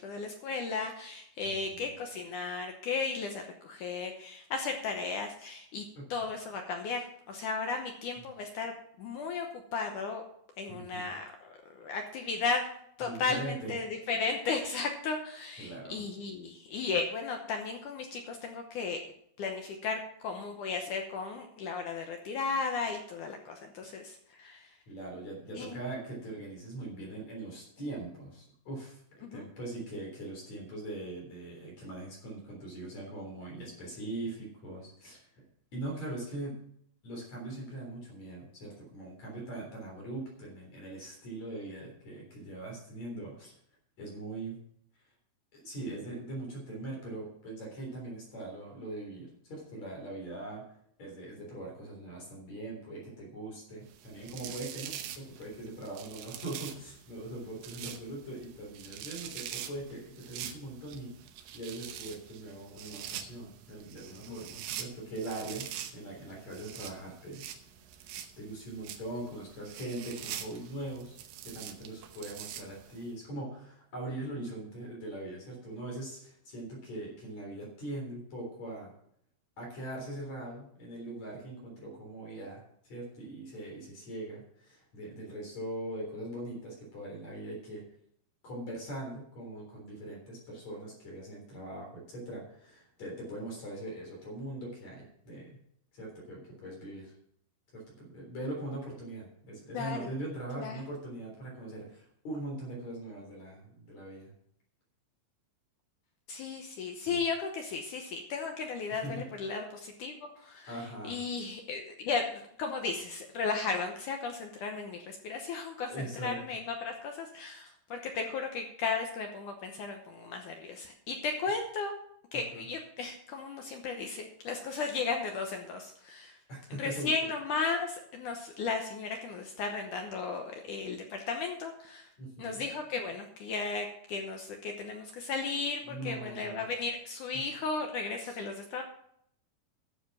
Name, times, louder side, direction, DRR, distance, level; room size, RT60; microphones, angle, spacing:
voice 1, 0.0-5.8 6.1-8.7 9.0-9.5 9.7-10.2 10.6-12.7 13.0-13.4 13.7-19.0 19.4-24.6 25.5-25.8 29.2-29.4 64.3-64.4 99.7-100.0 100.6-100.8 106.3-110.7 111.1-121.9 122.3-126.3 126.8-132.1 132.4-138.8, left 4 dB, 70° left, 4 dB, 2.0 m, -35 dB
voice 2, 1.4-1.9 6.0-6.1 8.2-8.3 10.7-11.1 13.0-13.7 15.6-16.0 23.8-23.9 24.9-29.0 29.3-35.4 35.7-36.6 37.0-43.5 44.0-44.6 45.5-50.6 51.0-61.1 61.5-67.5 68.0-71.2 71.4-78.9 79.6-87.8 88.4-95.6 95.9-97.1 97.7-104.3 107.1-107.2 108.9-109.3 110.7-111.2 115.9-116.4 117.4-117.6 122.3-122.7 126.5-127.3 132.2-132.7 135.8-136.7 137.3-137.4 138.2-138.4, right 1 dB, 45° left, -2 dB, 4.7 m, -41 dB
sound 1, 53.9-73.1, right 10 dB, 85° right, 3.1 m, -45 dB
12.0 x 7.3 x 5.9 m, 0.69 s
omnidirectional pair, 4.7 m